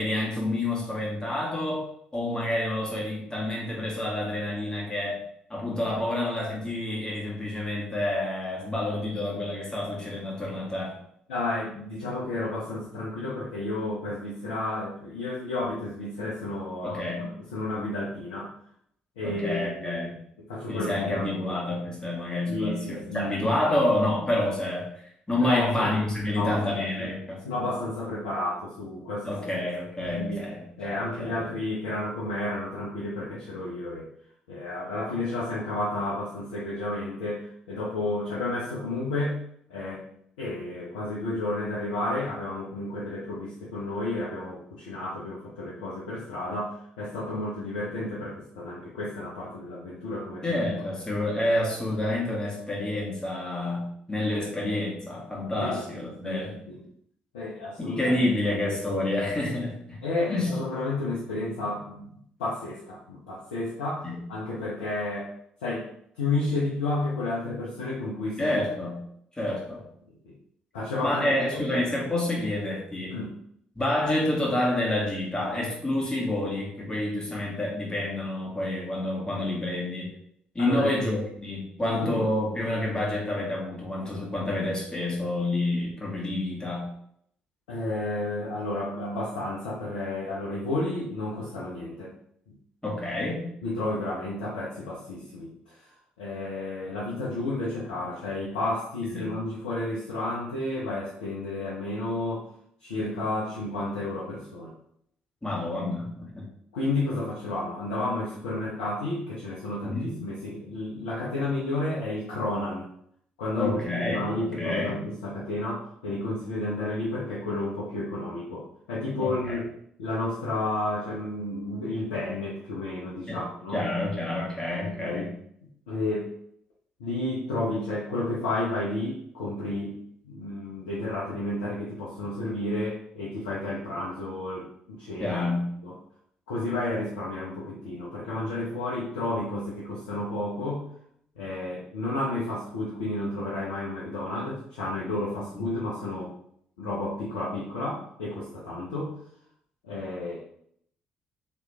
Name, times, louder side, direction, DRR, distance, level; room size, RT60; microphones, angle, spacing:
voice 1, 0.0-5.2 5.5-11.0 16.8-17.2 19.2-20.2 20.7-24.9 25.3-27.4 29.2-31.3 50.4-56.6 57.8-60.0 60.3-60.5 64.0-64.1 68.4-69.0 69.4-69.9 71.0-73.2 73.7-80.1 80.5-86.9 92.8-93.5 99.1-99.3 105.4-106.4 109.8-110.2 113.6-115.0 119.2-119.6 123.3-125.3 135.2-135.7 145.5-145.7, left 1 dB, 15° left, -3 dB, 1.5 m, -28 dB
voice 2, 11.3-17.0 17.5-18.5 19.2-20.0 20.5-21.5 22.5-23.6 25.3-25.9 26.3-27.1 27.4-29.6 30.1-30.5 30.8-34.1 34.5-39.4 39.7-40.0 40.4-50.6 55.6-55.8 56.2-56.8 57.3-58.2 60.0-65.3 65.6-65.9 66.2-68.6 70.2-70.3 70.7-71.7 73.1-73.3 80.6-80.9 81.8-82.2 87.7-92.1 93.6-95.5 96.2-102.5 102.8-104.7 106.7-112.9 113.4-119.7 120.0-123.8 124.8-125.3 125.9-126.3 127.0-130.0 130.2-135.4 135.8-135.9 136.5-140.9 141.4-146.3 146.8-149.2 149.8-150.4, left 2 dB, 80° left, -6 dB, 0.7 m, -31 dB
3.1 x 3.0 x 3.4 m, 0.68 s
figure-of-eight pair, 45°, 4 cm